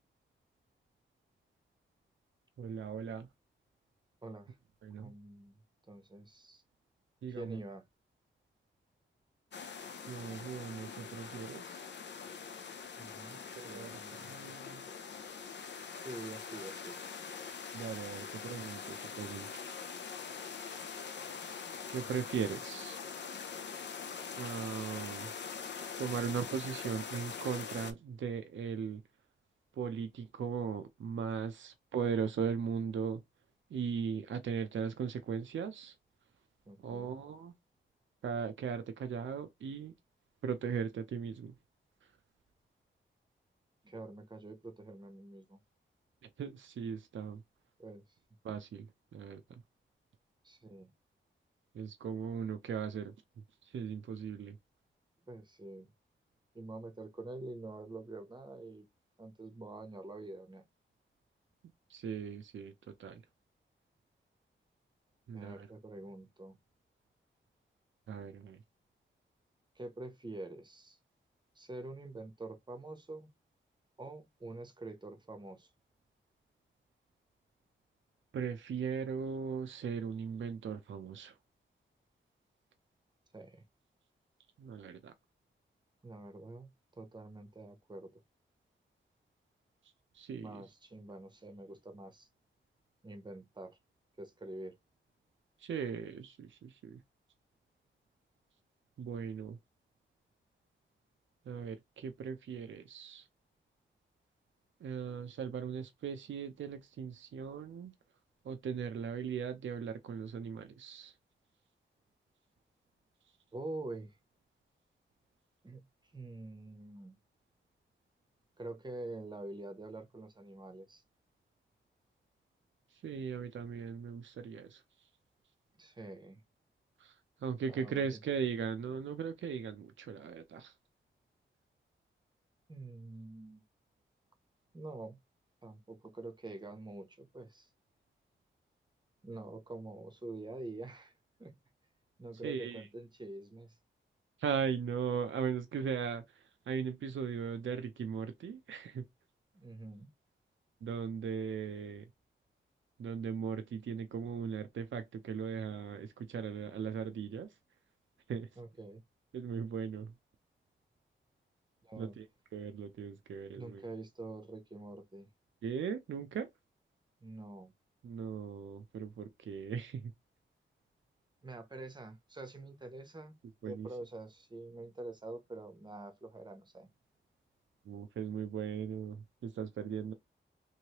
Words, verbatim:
Hola, hola. Hola, Bueno, um, entonces, ¿quién digamos, iba? sigamos jugando, ¿qué prefieres? Ujú, pero, sí, así, así. Dale, a ver, te pregunto, te pregunto. ¿Qué prefieres? Ah, tomar una posición en contra de el político más poderoso del mundo y atenerte a las consecuencias, Ok. o ca- quedarte callado y protegerte a ti mismo. Quedarme callado y protegerme a mí mismo. Sí, está Pues, fácil, la verdad. sí, Es como uno que va a hacer. Es imposible. pues sí. Y me voy a meter con él y no va a lograr nada y antes voy a dañar la vida, ¿no? Sí, sí, total. A A ver, ver, te pregunto, a ver, a ver. ¿qué prefieres? ¿Ser un inventor famoso o un escritor famoso? Prefiero ser un inventor famoso, Sí, la verdad. la verdad, totalmente de acuerdo. Sí, Más chimba, no sé, me gusta más inventar que escribir. sí, sí, sí, sí. Bueno, a ver, ¿qué prefieres? Eh, ¿salvar una especie de la extinción o tener la habilidad de hablar con los animales? Uy, mm, creo que la habilidad de hablar con los animales. Sí, a mí también me gustaría eso. Sí, Aunque, ¿qué está crees que bonito. digan? No, no creo que digan mucho, la verdad. Mm, no, tampoco creo que digan mucho, pues no, como su día a día. No creo que Sí. cuenten chismes. Ay, no, a menos que sea, hay un episodio de Ricky Morty Ujú. donde, donde Morty tiene como un artefacto que lo deja escuchar a, la- a las ardillas. Ok, Es muy bueno, lo no, tienes que ver, lo tienes que ver, es muy... nunca he visto Ricky Morty. ¿Qué? ¿Nunca? No, No, pero ¿por qué? me da pereza. O sea, sí me interesa, Es de pro, o buenísimo. sea, sí me ha interesado, pero me da flojera, no sé. Uf, es muy bueno, te estás perdiendo.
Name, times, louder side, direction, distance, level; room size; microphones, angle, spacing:
voice 1, 2.6-3.3 4.8-5.1 7.2-7.6 10.1-11.9 13.6-13.9 14.2-14.9 17.7-19.6 21.9-23.0 24.3-25.3 26.0-29.0 29.8-33.2 33.7-35.9 36.8-37.5 38.2-39.9 40.4-41.5 46.2-47.4 48.4-49.4 51.7-53.1 53.7-54.6 61.9-62.7 63.0-63.2 65.3-65.7 68.1-68.6 78.3-81.3 84.6-85.1 90.1-90.6 95.6-97.0 99.0-99.6 101.5-103.3 104.8-107.9 108.4-111.1 123.0-124.8 127.0-127.1 127.4-130.7 142.4-142.9 144.4-149.0 150.8-152.0 153.0-157.5 158.3-158.5 159.3-160.1 162.0-162.3 162.5-163.8 165.6-166.5 168.0-170.1 173.6-173.9 177.9-180.1, right 6 dB, 75° right, 0.5 m, -38 dB
voice 2, 4.2-4.6 5.0-5.6 5.9-6.6 7.3-7.8 13.0-14.6 16.0-17.0 36.6-37.1 43.8-45.6 47.8-48.0 50.4-50.9 55.3-55.9 56.5-58.9 59.2-60.6 65.3-66.6 69.8-71.0 71.6-73.3 74.0-75.7 83.3-83.6 86.0-88.2 90.3-92.3 93.0-93.8 94.2-94.8 113.5-114.2 115.6-117.2 118.6-121.0 125.8-126.4 127.7-128.0 132.7-133.6 134.7-135.2 135.6-137.7 139.2-141.1 141.4-141.5 142.2-143.8 149.5-150.1 158.6-159.0 161.8-162.2 163.5-165.3 167.2-167.7 171.4-173.4 173.6-176.9, right 2 dB, 20° right, 0.8 m, -46 dB
sound 1, 9.5-27.9, left 6 dB, 65° left, 0.5 m, -44 dB
3.1 x 2.6 x 2.9 m
wide cardioid pair, 80°, 20 cm